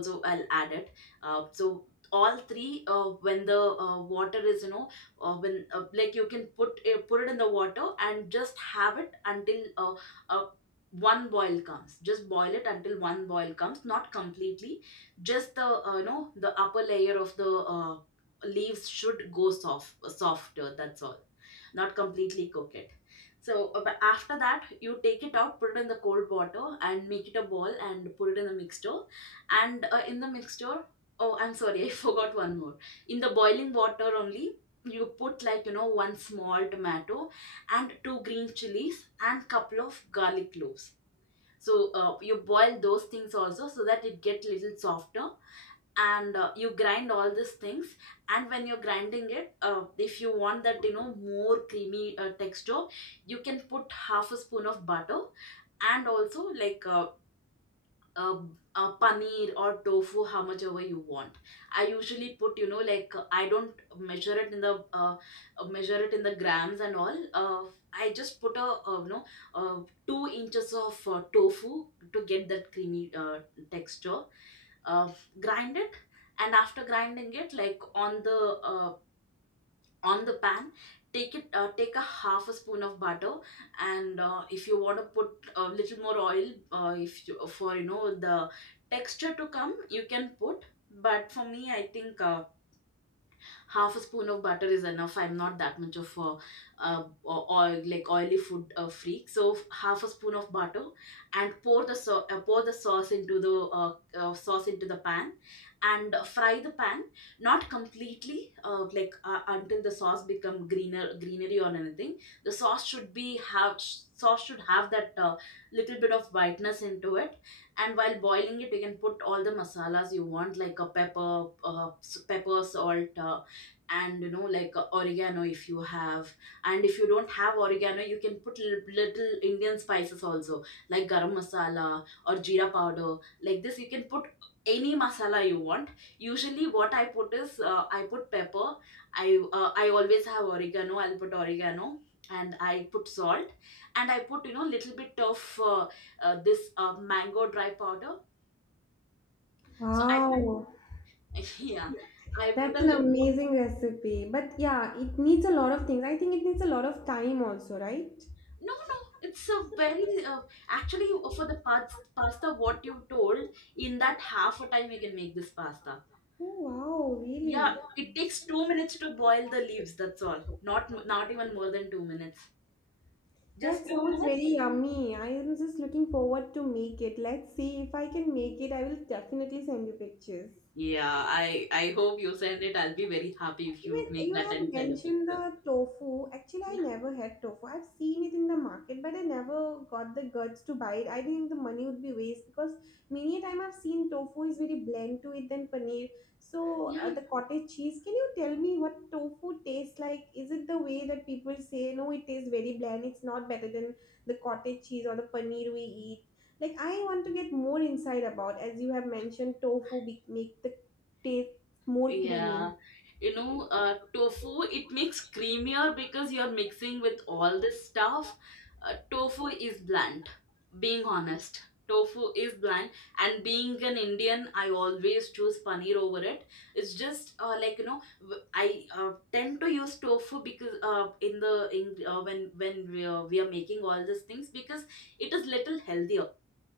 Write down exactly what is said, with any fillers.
So I'll add it. Uh, so all three, uh, when the uh, water is, you know, uh, when uh, like you can put it, put it in the water and just have it until uh, uh, one boil comes. Just boil it until one boil comes, not completely. Just the uh, you know, the upper layer of the uh, leaves should go soft, softer. That's all. Not completely cook it. So uh, but after that, you take it out, put it in the cold water, and make it a ball and put it in the mixture. And uh, in the mixture, oh, I'm sorry, I forgot one more. In the boiling water only, you put, like, you know, one small tomato and two green chilies and couple of garlic cloves. So uh, you boil those things also so that it get little softer, and uh, you grind all these things. And when you're grinding it, uh, if you want that, you know, more creamy uh, texture, you can put half a spoon of butter, and also like uh, uh, uh, paneer or tofu, how much ever you want. I usually put, you know, like uh, I don't measure it in the uh, uh, measure it in the grams and all. uh, I just put a uh, you know uh, two inches of uh, tofu to get that creamy uh, texture. uh, Grind it, and after grinding it, like on the uh, on the pan, take it uh, take a half a spoon of butter. And uh, if you want to put a little more oil, uh, if you, for, you know, the texture to come, you can put. But for me, I think uh, half a spoon of butter is enough. I'm not that much of a uh, oil, like oily food uh, freak. So half a spoon of butter, and pour the so- uh, pour the sauce into the uh, uh, sauce into the pan, and uh, fry the pan, not completely, uh, like uh, until the sauce become greener greenery or anything. The sauce should be have sauce should have that uh, little bit of whiteness into it. And while boiling it, you can put all the masalas you want, like a pepper uh, s- pepper salt, uh, and, you know, like uh, oregano if you have. And if you don't have oregano, you can put li- little Indian spices also, like garam masala or jeera powder. Like this, you can put any masala you want. Usually what I put is, uh, I put pepper. I uh, i always have oregano. I'll put oregano, and I put salt, and I put, you know, little bit of uh, uh, this uh, mango dry powder. So I put, Wow, yeah, I put that's a an little. amazing recipe. But yeah, it needs a lot of things. I think it needs a lot of time also, right? No, no, it's a very uh, actually, for the pas- pasta what you told, in that half a time you can make this pasta. Oh wow, Yeah, really? it takes two minutes to boil the leaves. That's all. Not not even more than two minutes. Just That two sounds very minutes. yummy. I am just looking forward to make it. Let's see if I can make it. I will definitely send you pictures. Yeah, I I hope you send it. I'll be very happy if you Even make you that have and send a mentioned picture. the tofu. Actually, I Yeah. never had tofu. I've seen it in the market, but I never got the guts to buy it. I think the money would be waste because many a time I've seen tofu is very bland to it than paneer. So uh, Yeah. the cottage cheese. Can you tell me what tofu tastes like? Is it the way that people say no? It tastes very bland. It's not better than the cottage cheese or the paneer we eat. Like I want to get more insight about as you have mentioned tofu be- make the taste more creamy. Yeah, you know, uh, tofu, it makes creamier because you're mixing with all this stuff. Uh, tofu is bland, being honest. Tofu is bland, and being an Indian, I always choose paneer over it. It's just uh, like, you know, w- I uh, tend to use tofu because uh, in the in uh, when when we are, we are making all these things, because it is little healthier.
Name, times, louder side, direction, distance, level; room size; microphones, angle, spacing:
voice 1, 0.0-1.8 2.1-10.5 10.9-18.0 18.4-21.2 21.4-22.8 23.1-30.8 31.2-34.5 34.8-40.9 41.6-57.1 58.2-71.8 72.1-73.4 73.7-76.0 76.4-78.9 80.0-90.6 90.9-92.5 93.4-134.3 134.7-142.0 142.3-148.2 150.1-150.5 151.3-151.9 152.3-153.0 158.6-163.5 163.8-166.0 167.4-172.5 173.6-174.3 180.8-185.0 185.3-185.4 186.7-186.8 196.9-197.1 212.1-212.7 213.2-220.3 220.7-236.2, left 2 dB, 80° left, 2.7 m, -31 dB
voice 2, 149.8-151.0 151.9-158.3 158.9-159.0 159.7-159.8 161.2-161.4 161.9-162.0 162.7-162.9 163.4-163.5 164.0-164.1 165.8-165.9 166.4-167.9 168.7-168.8 169.4-169.5 170.9-171.0 173.6-180.5 183.8-210.8 211.2-211.6 211.9-212.7 213.5-213.6 214.4-214.5 215.7-215.8 218.2-218.3, left 2 dB, 20° left, 0.5 m, -33 dB
7.2 x 6.5 x 3.1 m
head